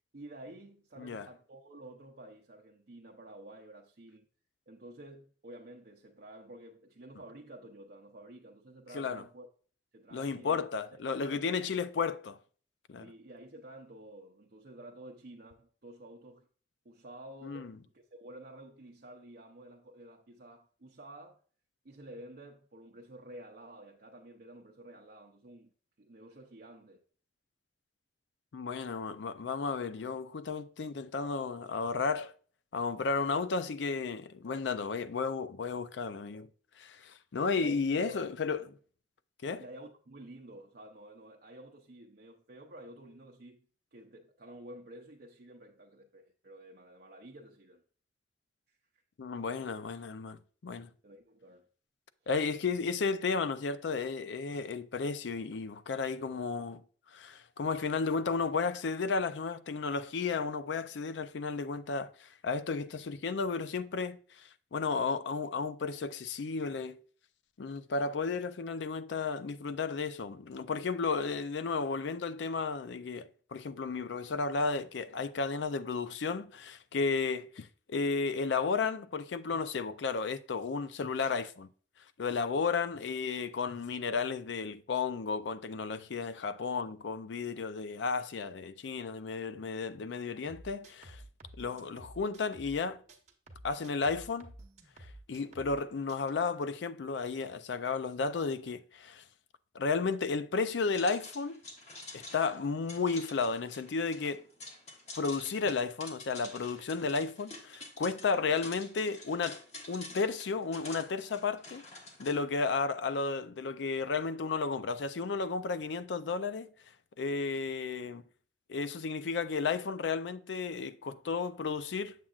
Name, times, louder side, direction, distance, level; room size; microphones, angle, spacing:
voice 1, 0.1-4.3 4.7-9.5 9.9-10.6 11.2-11.6 13.0-16.5 16.8-21.4 21.8-27.0 37.6-38.2 39.6-47.8 48.7-49.0 51.0-51.7 67.9-68.4, right 1 dB, 60° right, 0.7 m, -51 dB
voice 2, 10.1-12.4 12.9-13.1 17.4-17.7 28.5-32.3 32.7-36.5 36.8-38.8 39.4-39.6 49.2-50.9 52.3-56.8 57.1-67.0 67.6-81.7 82.2-91.2 91.6-93.0 93.6-94.5 95.3-99.2 99.7-101.6 102.1-104.5 105.2-109.6 109.9-111.8 112.2-116.7 117.2-118.2 118.7-122.2, left 4 dB, 80° left, 0.5 m, -33 dB
sound 1, 90.5-92.8 93.1-95.8 96.1-96.3, right 1 dB, 40° right, 1.0 m, -51 dB
sound 2, 100.9-112.3, left 2 dB, 40° left, 1.3 m, -48 dB
7.4 x 7.3 x 2.4 m
head